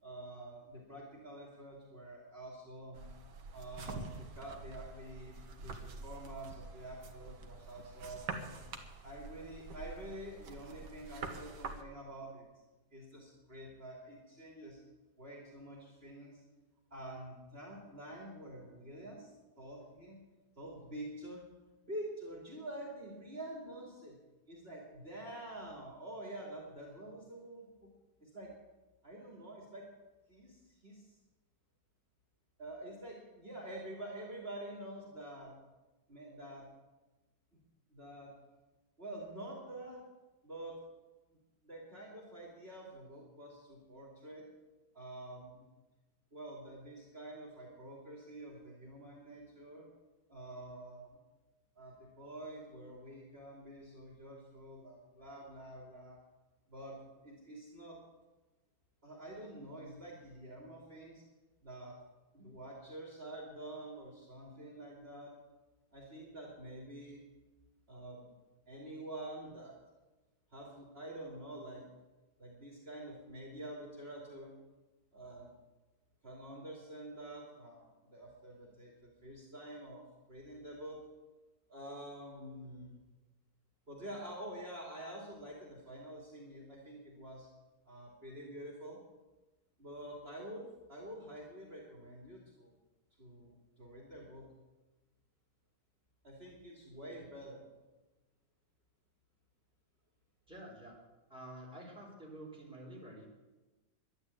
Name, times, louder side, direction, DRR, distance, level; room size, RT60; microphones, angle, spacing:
voice 1, 0.0-3.1 3.5-8.6 9.0-12.5 12.9-14.8 15.2-16.4 16.9-19.3 19.6-20.2 20.6-21.4 21.8-24.2 24.5-27.9 28.2-28.5 29.0-29.9 30.3-31.1 32.6-35.5 36.1-36.7 37.9-38.3 39.0-40.0 40.4-40.8 41.6-44.4 44.9-45.7 46.3-49.9 50.3-51.2 51.8-56.2 56.7-58.0 59.0-61.2 61.6-61.9 62.3-65.3 65.9-67.2 67.9-68.3 68.7-69.7 70.5-71.8 72.4-74.5 75.1-75.5 76.2-80.0 80.3-81.0 81.7-83.0 83.9-87.5 87.9-89.0 89.8-92.7 93.2-94.5 96.2-97.7, right 1 dB, 35° right, -2 dB, 2.9 m, -47 dB
sound 1, 2.9-11.8, right 4 dB, 85° right, 1.9 m, -46 dB
voice 2, 100.5-101.0 101.3-103.3, right 1 dB, 5° right, -3 dB, 4.0 m, -49 dB
11.5 x 11.0 x 8.3 m, 1.1 s
omnidirectional pair, 1.8 m